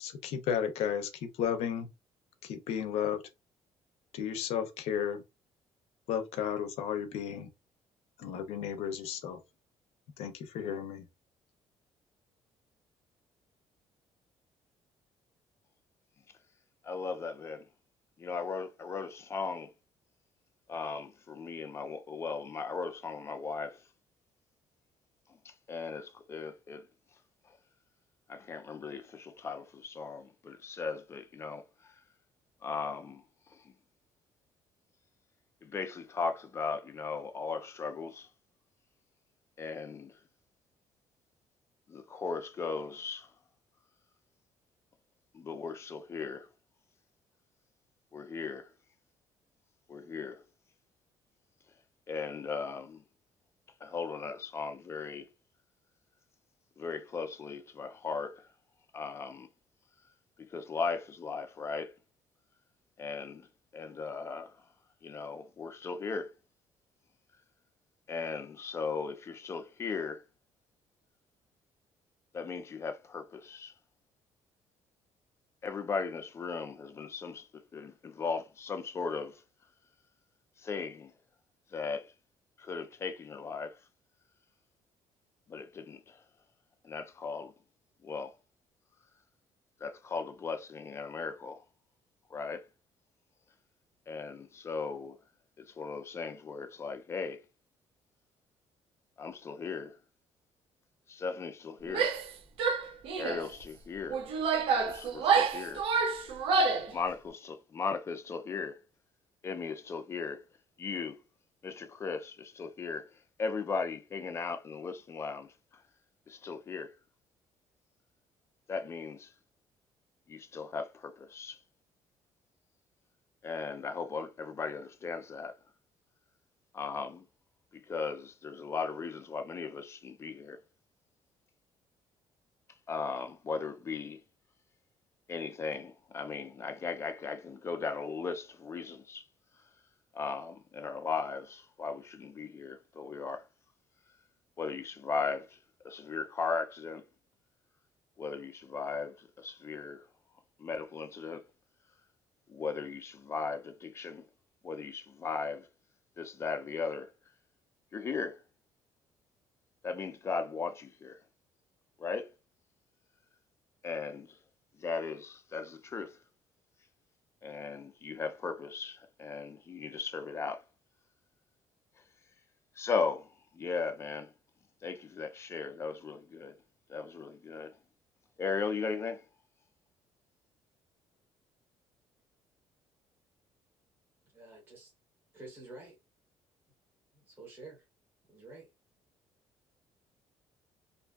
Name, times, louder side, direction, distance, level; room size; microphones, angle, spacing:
voice 1, 0.0-1.9 2.4-3.2 4.1-5.2 6.1-7.5 8.2-9.4 10.2-11.1, left 8 dB, 80° left, 0.5 m, -33 dB
voice 2, 16.8-17.7 18.2-19.7 20.7-23.8 25.4-26.8 28.3-32.0 32.6-33.7 35.6-38.3 39.6-40.2 41.9-43.3 45.3-46.5 48.1-48.7 49.9-50.4 52.1-53.0 53.8-55.3 56.8-58.5 58.9-59.5 60.4-61.9 63.0-63.5 63.7-64.6 65.0-66.3 68.1-70.2 72.3-73.7 75.6-79.4 80.6-81.1 81.7-82.1 82.6-83.8 85.5-86.2 86.8-87.5 88.0-88.4 89.8-91.6 92.3-92.7 94.1-95.2 95.6-97.4 99.2-100.0 101.1-102.2 103.2-104.2 104.8-105.9 106.9-108.8 109.4-110.5 110.8-111.2 111.6-115.8 116.3-117.0 118.7-119.3 120.3-121.6 123.4-125.6 126.7-127.2 127.7-130.6 132.9-134.2 135.3-139.3 140.1-143.5 144.6-145.6 145.8-147.0 148.2-150.1 150.6-151.4 152.5-154.2 154.6-155.7 156.2-157.1 157.9-158.4 159.8-161.2 162.0-162.3 163.8-164.4 164.8-166.2 167.4-170.6 172.8-174.3 174.8-176.5 176.9-177.8 178.4-179.2, left 5 dB, 25° left, 0.4 m, -37 dB
Female speech woman speaking / Yell, 101.9-102.3 102.6-103.5 104.1-106.9, right 5 dB, 60° right, 0.5 m, -28 dB
voice 3, 184.3-184.9 185.3-185.9 187.3-187.8 188.3-188.7, right 2 dB, 20° right, 0.9 m, -49 dB
2.5 x 2.3 x 2.3 m
cardioid pair, 150°, 10 cm